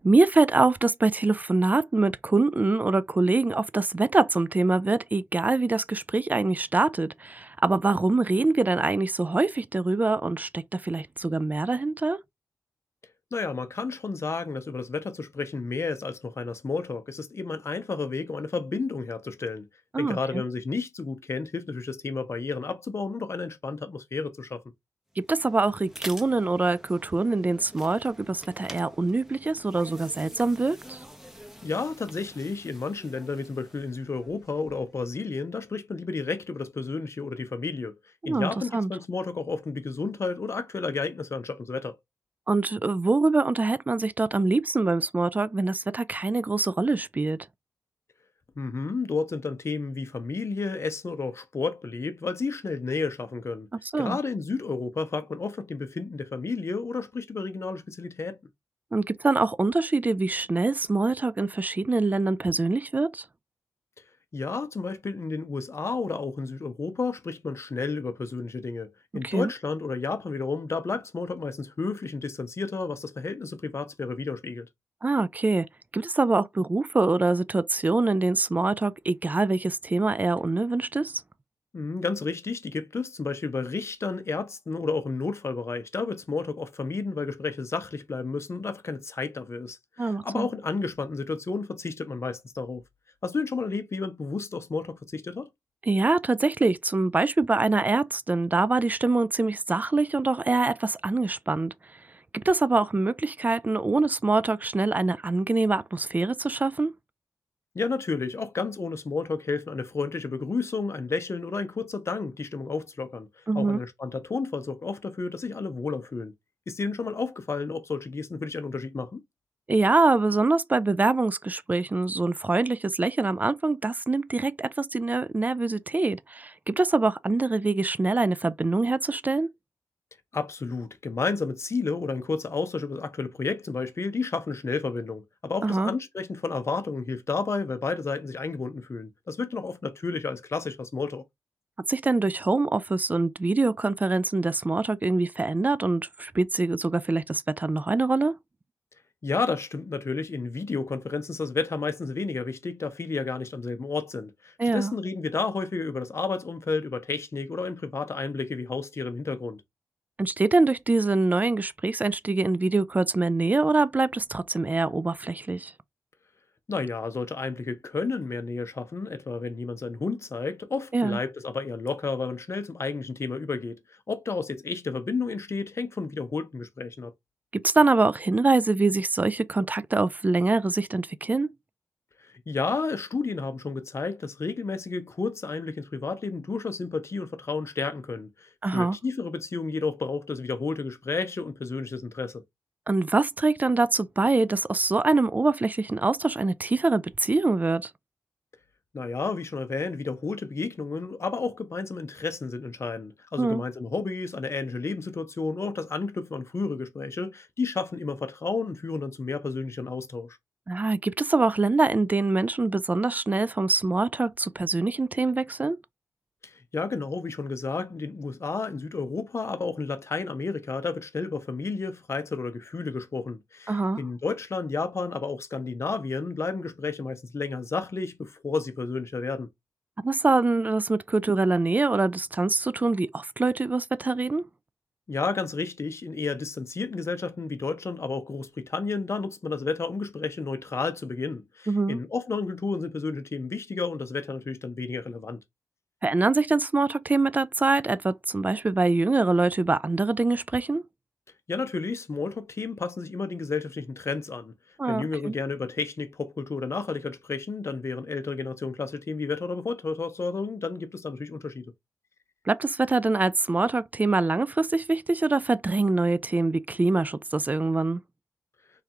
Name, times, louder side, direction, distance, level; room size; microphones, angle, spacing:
voice 1, 0.0-12.2 19.9-20.4 25.2-31.0 38.2-38.9 42.5-47.4 53.9-54.2 58.9-63.2 69.2-69.5 75.0-75.7 75.9-81.2 90.0-90.5 95.9-101.7 102.3-106.9 113.5-113.8 119.7-129.5 135.6-135.9 141.9-148.4 154.6-154.9 160.2-165.7 170.9-171.2 177.5-181.5 188.6-189.0 192.9-197.9 203.4-203.6 210.7-215.8 223.7-224.0 230.0-234.4 241.7-242.0 246.0-250.8 254.8-255.4 262.5-268.0, right 3 dB, 25° right, 0.3 m, -24 dB
voice 2, 13.3-19.7 20.0-24.6 31.6-38.0 38.3-42.0 48.6-53.7 54.0-58.4 64.3-74.7 81.7-92.8 93.2-95.5 107.7-116.3 116.7-119.2 130.3-141.2 149.2-159.6 166.7-177.1 182.2-192.4 198.9-210.4 216.4-229.5 235.1-245.4 251.5-254.5 254.9-261.7, left 4 dB, 45° left, 0.7 m, -31 dB
sound 1, 25.1-35.0, equal, 5° right, 0.7 m, -46 dB
3.2 x 2.3 x 2.8 m
cardioid pair, 50°, 6 cm